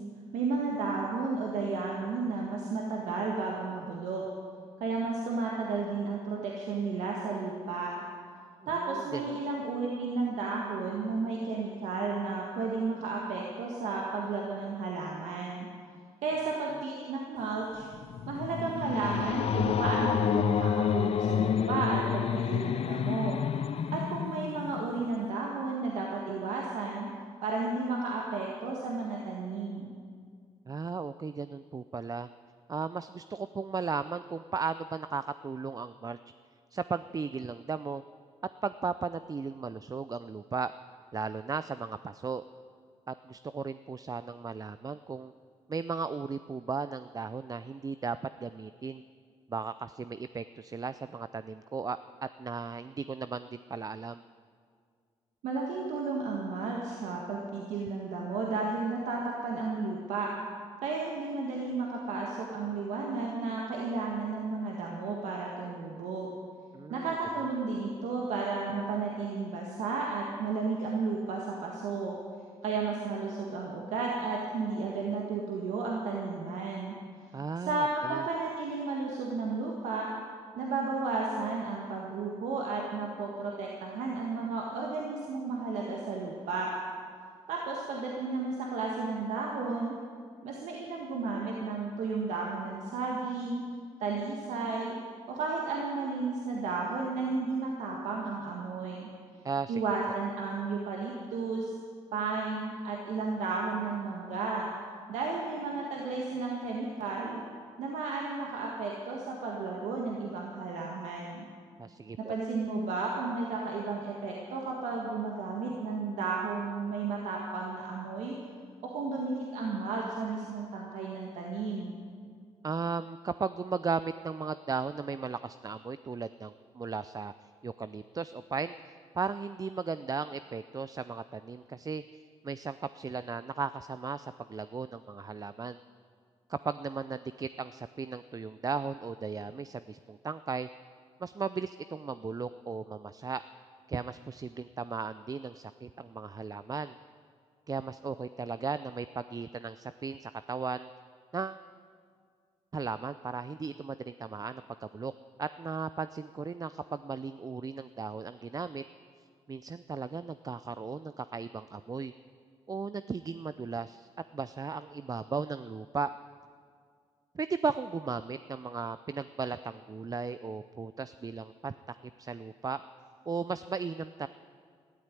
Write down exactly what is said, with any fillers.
May mga dahon o dayami na mas matagal bago mabulok. Kaya mas tumatagal din ang proteksyon nila sa lupa. Tapos Hmm, may ganun. ilang uri rin ng dahon na may kemikal na pwedeng makaapekto sa paglago ng halaman. Kaya sa pagpili ng mulch, mahalagang malaman kung paano ito nakakatulong sa lupa at pagpili ng damo. At kung may mga uri ng dahon na dapat iwasan para hindi makaapekto sa mga tanim. Ah, okay, ganun po pala. Ah, mas gusto ko pong malaman kung paano ba nakakatulong ang mulch sa pagpigil ng damo at pagpapanatiling malusog ang lupa, lalo na sa mga paso. At gusto ko rin po sanang malaman kung may mga uri po ba ng dahon na hindi dapat gamitin. Baka kasi may epekto sila sa mga tanim ko a at na hindi ko naman din pala alam. Malaking tulong ang mulch sa pagpigil ng damo dahil natatakpan ang lupa. Kaya hindi madaling makapasok ang liwanag na kailangan ng mga damo para tumubo. Hmm, ganun. Nakakatulong din ito para mapanatiling basa at malamig ang lupa sa paso. Kaya mas malusog ang ugat at hindi agad natutuyo ang taniman. Ah, Sa okey. pagpanatiling malusog ng lupa, nababawasan ang pagguho at napoprotektahan ang mga organismong mahalaga sa lupa. Tapos pagdating naman sa klase ng dahon, mas mainam gumamit ng tuyong dahon ng saging, talisay, o kahit anong malinis na dahon na hindi matapang ang amoy. Ah, sige po. Iwasan ang eucalyptus, pine, at ilang dahon ng mangga dahil may mga taglay silang kemikal na maaaring makaapekto sa paglago ng ibang halaman. Ah, sige po. Napansin mo ba kung may kakaibang epekto kapag gumagamit ng dahong may matapang na amoy o kung dumikit ang mulch sa mismong tangkay ng tanim? Um, kapag gumagamit ng mga dahon na may malakas na amoy tulad ng mula sa eucalyptus o pine, parang hindi maganda ang epekto sa mga tanim kasi may sangkap sila na nakakasama sa paglago ng mga halaman. Kapag naman nadikit ang sapin ng tuyong dahon o dayami sa mismong tangkay, mas mabilis itong mabulok o mamasa, kaya mas posibleng tamaan din ng sakit ang mga halaman. Kaya mas okay talaga na may pagitan ng sapin sa katawan ng halaman para hindi ito madaling tamaan ng pagkabulok. At napansin ko rin na kapag maling uri ng dahon ang ginamit, minsan talaga nagkakaroon ng kakaibang amoy o nagiging madulas at basa ang ibabaw ng lupa. Puwede ba akong gumamit ng mga pinagbalatang gulay o prutas bilang pantakip sa lupa o mas mainam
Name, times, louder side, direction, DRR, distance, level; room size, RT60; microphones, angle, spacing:
voice 1, 0.3-4.2 4.8-7.9 8.7-15.7 16.2-17.9 18.3-23.4 23.9-27.1 27.4-29.9 55.4-60.3 60.8-66.3 66.9-72.2 72.6-76.9 77.6-80.1 80.6-86.7 87.5-90.0 90.4-93.6 94.0-95.0 95.3-99.1 99.7-101.7 102.1-104.7 105.1-107.4 107.8-111.5 112.3-118.4 118.9-122.0, right 4 dB, 85° right, -1 dB, 1.6 m, -33 dB
voice 2, 8.6-9.4 30.7-32.3 32.7-36.2 36.7-38.0 38.6-40.7 41.1-42.4 43.1-45.3 45.7-49.0 49.5-52.0 52.4-54.2 66.7-67.1 77.3-78.3 99.4-99.8 111.8-112.3 122.6-127.3 127.6-132.0 132.4-135.8 136.5-140.7 141.2-143.4 143.9-146.9 147.7-150.9 151.3-151.6 152.7-155.1 155.4-158.8 159.5-162.1 162.7-166.1 167.3-172.8 173.3-174.3, right 5 dB, 30° right, 14 dB, 0.4 m, -36 dB
sound 1, 17.8-25.2, left 8 dB, 55° left, 0.5 m, -29 dB
13.0 x 12.0 x 9.1 m, 2.1 s
supercardioid pair, 55°, 12 cm